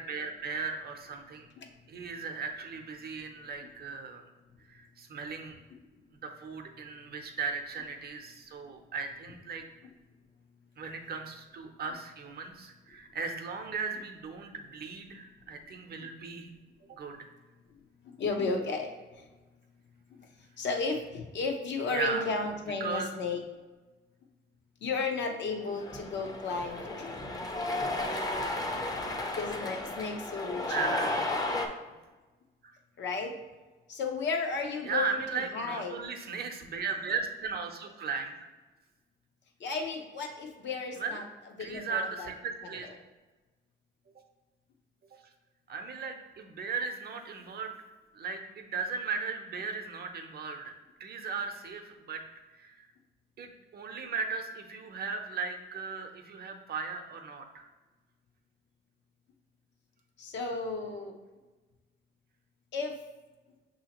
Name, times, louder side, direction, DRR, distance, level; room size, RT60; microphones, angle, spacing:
voice 1, 0.0-1.5 1.9-4.2 4.7-5.6 6.2-9.6 10.8-16.5 16.9-17.3 21.9-22.2 22.8-23.1 30.7-31.8 32.6-32.8 34.8-38.3 41.0-41.2 41.6-42.9 45.7-47.7 48.1-50.7 51.0-52.2 52.5-52.8 53.4-57.7, right 5 dB, 50° right, 5 dB, 0.6 m, -37 dB
voice 2, 18.0-19.3 20.1-23.4 24.8-27.2 29.4-31.4 33.0-33.3 33.9-36.0 39.6-41.2 41.6-42.3 42.6-42.8 60.2-61.2 62.7-63.0, left 4 dB, 65° left, 3 dB, 0.7 m, -34 dB
Cheering, 25.6-31.7, left 2 dB, 20° left, 0.5 m, -34 dB
5.6 x 2.8 x 2.9 m, 1.2 s
cardioid pair, 90°, 20 cm